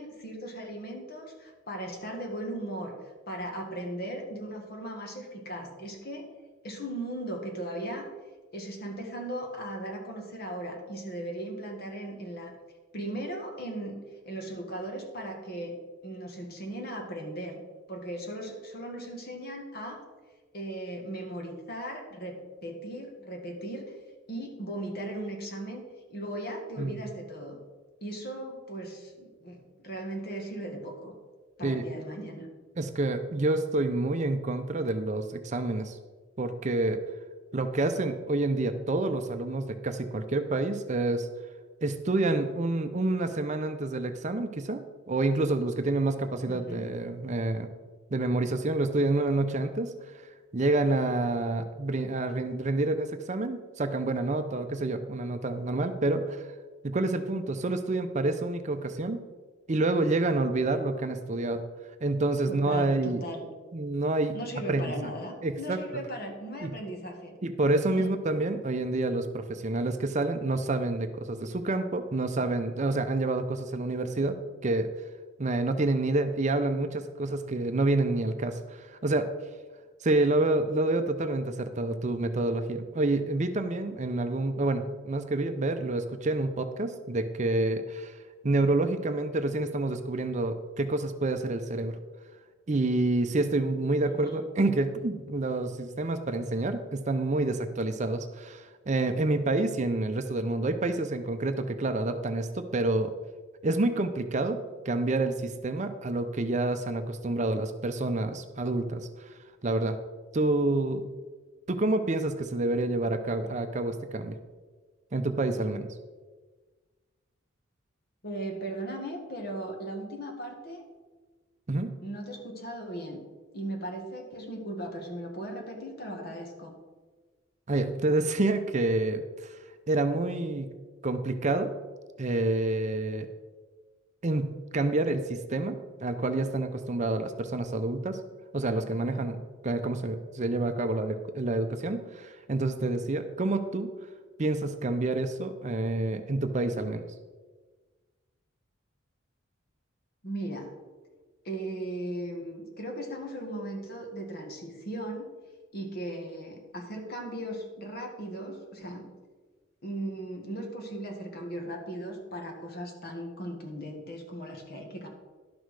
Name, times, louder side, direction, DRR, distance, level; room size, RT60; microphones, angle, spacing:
voice 1, 0.0-2.9 3.3-6.3 6.6-8.0 8.5-12.5 12.9-14.0 14.2-15.7 16.0-17.6 17.9-20.0 20.5-23.9 24.3-27.6 28.0-31.1 31.6-32.5 46.5-46.9 62.5-63.5 64.3-67.4 67.9-68.1 94.0-94.4 118.2-120.8 122.0-123.2 123.5-126.7 150.2-150.7 151.4-155.3 155.7-159.0 159.8-165.1, right 1 dB, 50° left, 2 dB, 1.7 m, -37 dB
voice 2, 32.8-36.0 36.4-37.0 37.5-41.3 41.8-47.7 48.1-49.9 50.2-56.5 56.8-59.2 59.7-61.6 62.0-63.2 63.7-64.4 64.7-65.1 65.4-65.8 66.6-66.8 67.4-74.4 74.6-74.9 75.4-79.3 80.0-88.2 88.4-91.9 92.7-103.1 103.6-104.6 104.8-109.3 109.6-110.0 110.3-111.0 111.7-114.4 115.1-115.9 121.7-121.9 127.7-129.6 129.9-130.7 131.0-131.7 132.2-133.3 134.2-135.8 136.0-138.2 138.5-139.4 139.6-143.9 144.4-147.0, right 2 dB, 35° right, 8 dB, 0.6 m, -28 dB
11.5 x 6.2 x 4.7 m, 1.3 s
head